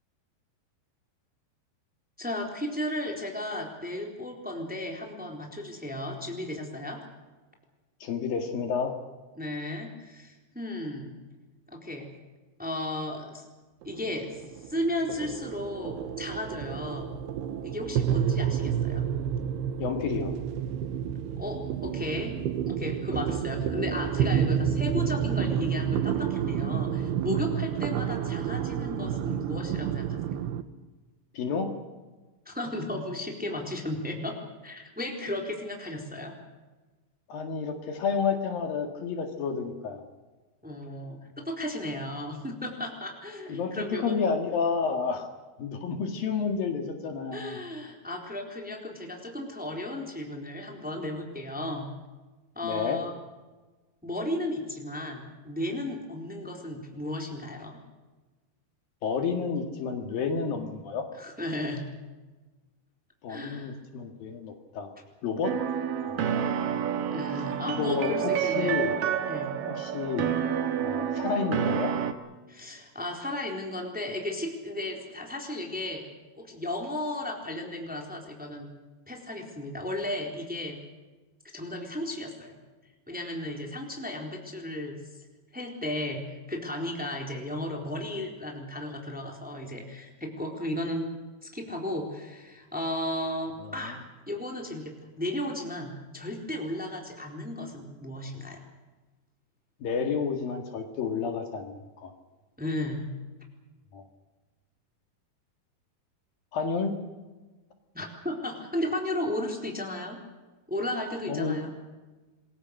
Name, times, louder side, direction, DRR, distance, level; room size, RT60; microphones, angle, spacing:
voice 1, 2.2-7.0 9.4-11.1 11.7-12.1 12.6-13.4 13.9-17.1 17.6-19.0 21.4-22.4 22.7-30.4 32.5-36.3 40.6-44.2 47.3-51.9 52.6-53.1 54.0-57.8 61.2-61.9 63.3-63.7 67.1-68.8 69.3-69.5 72.5-76.0 76.4-78.7 79.1-80.8 81.5-82.6 83.1-85.0 85.5-91.1 91.4-94.0 94.3-98.6 102.6-103.1 107.9-110.2 110.7-111.7, left 1 dB, ahead, 1 dB, 3.5 m, -34 dB
voice 2, 8.0-8.9 19.8-20.3 31.3-31.7 37.3-40.1 43.5-45.3 45.6-47.6 52.6-53.0 59.0-61.1 63.2-64.9 65.2-65.6 66.0-66.3 67.7-69.0 69.7-70.3 70.8-71.9 93.7-94.0 99.8-102.1 103.9-104.0 106.5-107.0 111.3-111.6, left 5 dB, 65° left, 5 dB, 3.6 m, -30 dB
sound 1, 13.8-30.6, right 9 dB, 80° right, 3.2 m, -30 dB
sound 2, 65.4-72.1, right 8 dB, 65° right, 2.8 m, -29 dB
27.5 x 22.0 x 6.6 m, 1.2 s
omnidirectional pair, 4.6 m